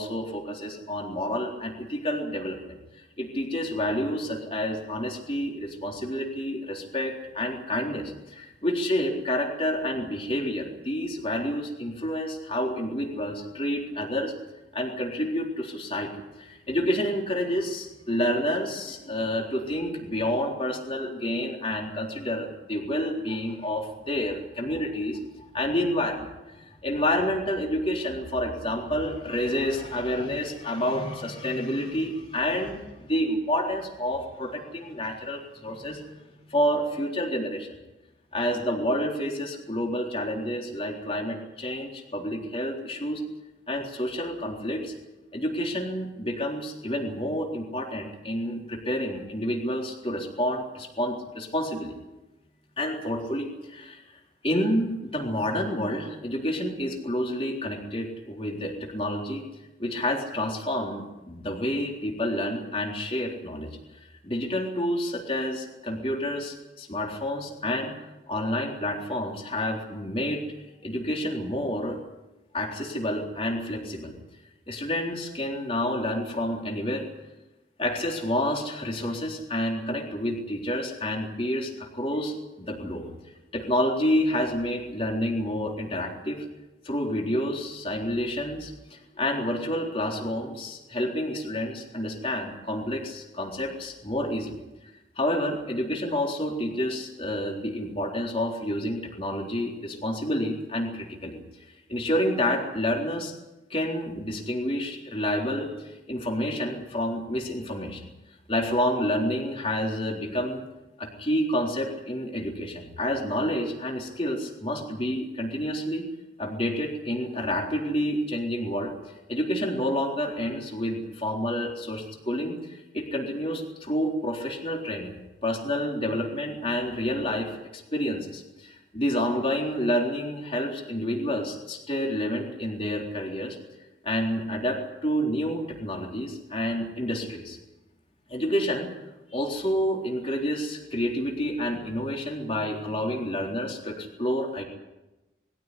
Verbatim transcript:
also focuses on moral and ethical development. It teaches values such as honesty, responsibility, respect, and kindness, which shape character and behavior. These values influence how individuals treat others and contribute to society. Education encourages learners uh, to think beyond personal gain and consider the well being of their communities and the environment. Environmental education, for example, raises awareness about sustainability and the importance of protecting natural resources for future generations. As the world faces global challenges like climate change, public health issues, and social conflicts, education becomes even more important in preparing individuals to respond respons- responsibly and thoughtfully. In the modern world, education is closely connected with the technology, which has transformed the way people learn and share knowledge. Digital tools such as computers, smartphones, and online platforms have made education more accessible and flexible. Students can now learn from anywhere, access vast resources, and connect with teachers and peers across the globe. Technology has made learning more interactive through videos, simulations, and virtual classrooms, helping students understand complex concepts more easily. However, education also teaches uh, the importance of using technology responsibly and critically, ensuring that learners can distinguish reliable information from misinformation. Lifelong learning has uh, become a key concept in education, as knowledge and skills must be continuously updated in a rapidly changing world. Education no longer ends with formal social schooling, it continues through professional training, personal development, and real life experiences. This ongoing learning helps individuals stay relevant in their careers and adapt to new technologies and industries. Education also encourages creativity and innovation by allowing learners to explore ideas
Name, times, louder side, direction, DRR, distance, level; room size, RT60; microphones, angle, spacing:
voice 1, 0.0-14.3 14.7-16.1 16.4-37.7 38.3-43.2 43.7-44.9 45.3-52.0 52.8-59.4 59.8-63.7 64.2-67.9 68.3-70.4 70.8-72.0 72.5-74.2 74.7-77.0 77.8-83.1 83.5-86.5 86.8-94.6 95.2-101.4 101.9-103.3 103.7-108.0 108.5-110.6 111.0-116.0 116.4-118.9 119.3-125.2 125.4-133.6 134.0-137.6 138.3-138.9 139.3-144.6, equal, 30° left, 0 dB, 3.8 m, -29 dB
21.5 x 15.5 x 9.9 m, 1.0 s
head